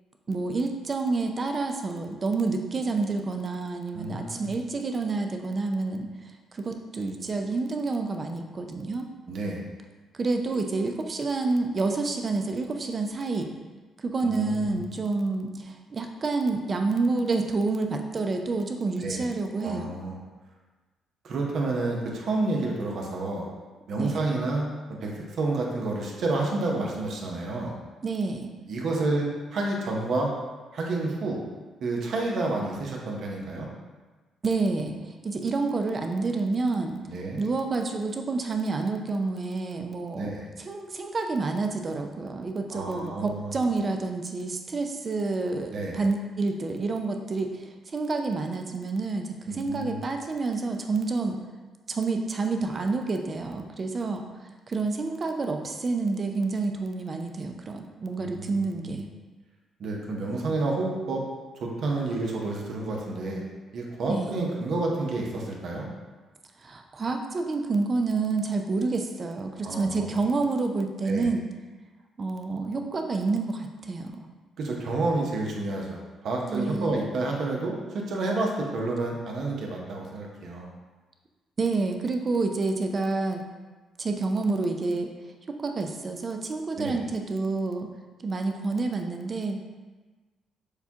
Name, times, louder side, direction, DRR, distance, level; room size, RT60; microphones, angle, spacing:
voice 1, 0.3-6.1 6.5-9.1 10.2-13.5 14.0-19.9 24.0-24.2 28.0-28.5 34.4-37.0 37.4-40.3 40.7-51.4 51.9-54.3 54.7-59.1 64.1-64.3 66.6-71.4 72.2-74.1 76.5-77.0 81.6-83.4 84.0-85.1 85.5-87.9 88.2-89.7, right 3 dB, 40° right, 4 dB, 0.5 m, -28 dB
voice 2, 3.9-4.5 9.3-9.6 14.2-14.8 19.0-19.2 19.6-20.2 21.2-23.5 23.9-27.8 28.7-30.3 30.7-31.4 31.8-33.7 37.1-37.4 40.1-40.5 42.7-43.6 45.7-46.0 49.5-50.0 58.2-59.0 59.8-61.2 61.6-63.4 63.7-65.9 69.6-70.2 71.0-71.3 74.6-80.7 86.8-87.0, right 2 dB, 65° right, -1 dB, 0.8 m, -30 dB
6.6 x 2.3 x 2.8 m, 1.3 s
cardioid pair, 90°, 0 cm